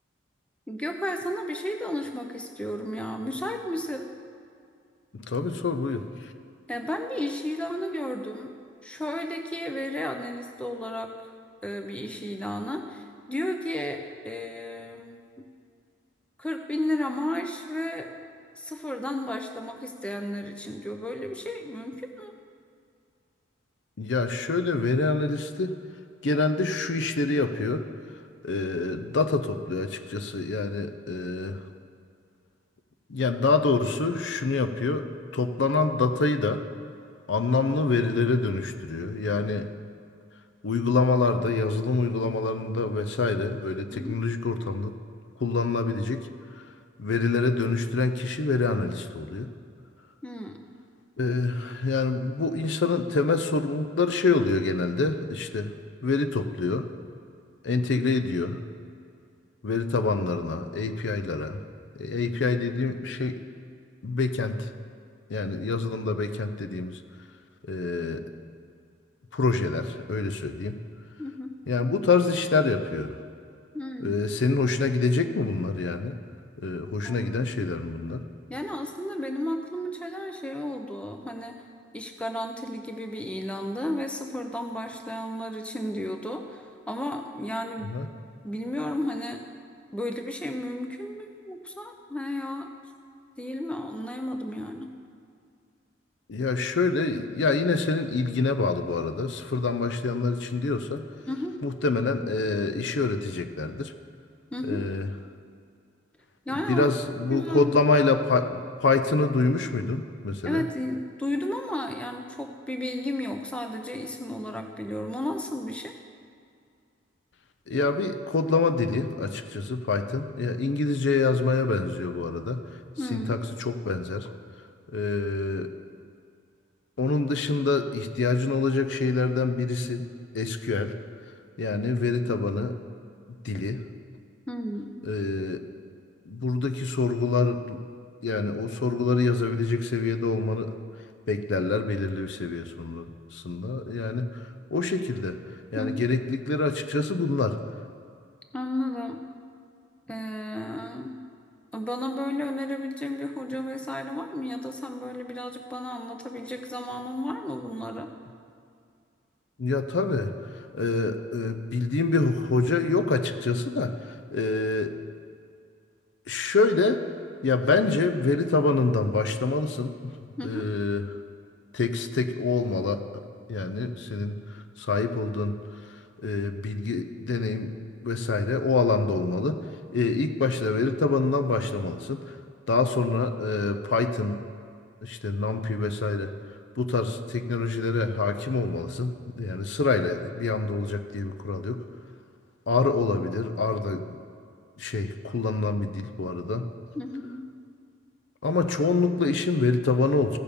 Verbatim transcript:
Gökay, sana bir şey danışmak istiyorum ya. Müsait misin? Tabii sor buyur. E, ben bir iş ilanı gördüm. Şöyle ki veri analisti olarak e, bir iş ilanı. Diyor ki e, kırk bin lira maaş ve sıfırdan başlamak isteyenler için diyor. Böyle bir şey mümkün mü? Ya şöyle veri analisti genelde şu işleri yapıyor. Ee, data topluyor açıkçası. Yani e, yani daha doğrusu şunu yapıyor. Toplanan datayı da anlamlı verilere dönüştürüyor. Yani uygulamalarda, yazılım uygulamalarında vesaire böyle teknolojik ortamda kullanılabilecek verilere dönüştüren kişi veri analisti oluyor. Hmm. Ee, Yani bu insanın temel sorumlulukları şey oluyor genelde işte veri topluyor, entegre ediyor veri tabanlarına, A P I'lara. E, A P I dediğim şey backend, yani yazılımda backend dediğimiz e, projeler, öyle söyleyeyim. Hı hı. Yani bu tarz işler yapıyor. Hmm. E, senin hoşuna gidecek mi bunlar yani? E, hoşuna giden şeyler mi bunlar? Yani aslında benim aklımı çelen şey oldu. Hani iş garantili gibi bir ilandı ve sıfırdan başlayanlar için diyordu. Ama yani Aha. bilmiyorum, hani böyle bir şey mümkün mü yoksa he ya değil mi, anlayamadım yani. Ya şöyle, ya yine senin ilgine bağlı bu arada. Sıfırdan başlayanlar için diyorsa Hı hı, muhtemelen e, işi öğreteceklerdir. hı E, hı. Yani Biraz aslında bu güzel. kodlamayla Py- Python'ı duymuş muydun mesela? Evet, e, duydum ama yani çok bir bilgim yok. Sadece isim olarak biliyorum. O nasıl bir şey? Ya bir kodlama dili açıkçası Python. Ya İngilizceye yazmaya benziyor bu arada. Hmm. Sintaksi çok benzer. Ee, Onun dışında ihtiyacın olacak şeylerden birisi S Q L. Yani veri tabanı dili. Hmm. Ee, Buradaki sorgular, yani o sorguları yazabilecek seviyede olmanı beklerler belirli bir seviye sonrasında. Yani o şekilde. Yani Hmm. gereklilikleri açıkçası bunlar. Anladım. Ee, bana böyle önerebileceğin bir hoca vesaire var mı? Ya da sen böyle birazcık bana anlatabilecek zamanın var mı bunları? Ya tabii. Ee, e, bildiğim bir hoca yok açıkçası da. Ee, Şöyle, ya bence veri tabanından başlamalısın. Hı Ee, hı. Tek stack olmalı. Yani senin sahip olduğun e, bilgi, deneyim vesaire o alanda olmalı. E, ilk başta veri tabanından başlamalısın. Daha sonra e, Python, işte NumPy vesaire bu tarz teknolojilere hakim olmalısın. Yani sırayla bir anda olacak diye bir kural yok. R olabilir. R da şey kullanılan bir dil bu arada. Hı hı. Ama çoğunlukla işin veri tabanı olacak.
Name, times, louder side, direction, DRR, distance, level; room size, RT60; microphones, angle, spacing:
voice 1, 0.7-4.1 6.7-8.5 8.8-11.3 11.6-15.2 16.4-18.1 18.6-22.3 43.9-44.2 50.2-50.7 57.9-58.0 71.2-71.6 73.7-74.2 77.0-77.7 78.5-81.6 81.9-87.9 88.4-89.4 89.9-92.7 93.4-94.9 101.3-101.6 104.5-104.8 106.5-106.9 107.3-107.7 110.5-115.9 123.0-123.4 134.5-135.0 145.7-146.0 148.5-149.2 150.1-151.2 151.7-158.1 170.4-170.7 196.9-197.5, left 1 dB, 5° left, 5 dB, 0.6 m, -33 dB
voice 2, 5.1-6.0 24.0-25.8 26.2-27.9 28.4-31.6 33.1-35.1 35.3-36.6 37.3-39.7 40.6-44.9 45.4-46.2 47.0-49.5 51.2-55.7 56.0-56.9 57.6-58.6 59.6-61.6 62.0-63.3 64.0-64.7 65.3-67.0 67.7-68.2 69.3-70.7 71.7-73.1 74.0-76.2 76.6-78.2 87.8-88.1 96.3-101.0 101.6-103.9 104.7-105.1 106.7-110.6 117.7-122.6 123.1-124.3 124.9-125.7 127.0-130.1 130.3-130.9 131.6-132.7 133.4-133.8 135.0-135.6 136.3-137.8 138.2-140.7 141.3-145.4 145.7-147.6 159.6-160.3 160.6-164.9 166.3-167.0 167.4-170.1 170.4-171.0 171.7-173.0 173.5-175.6 176.2-179.6 179.9-182.4 182.7-184.4 185.0-186.3 186.8-191.8 192.7-194.2 194.8-196.7 198.4-200.4, left 3 dB, 65° left, 8 dB, 0.5 m, -26 dB
15.5 x 6.9 x 5.1 m, 2.3 s
head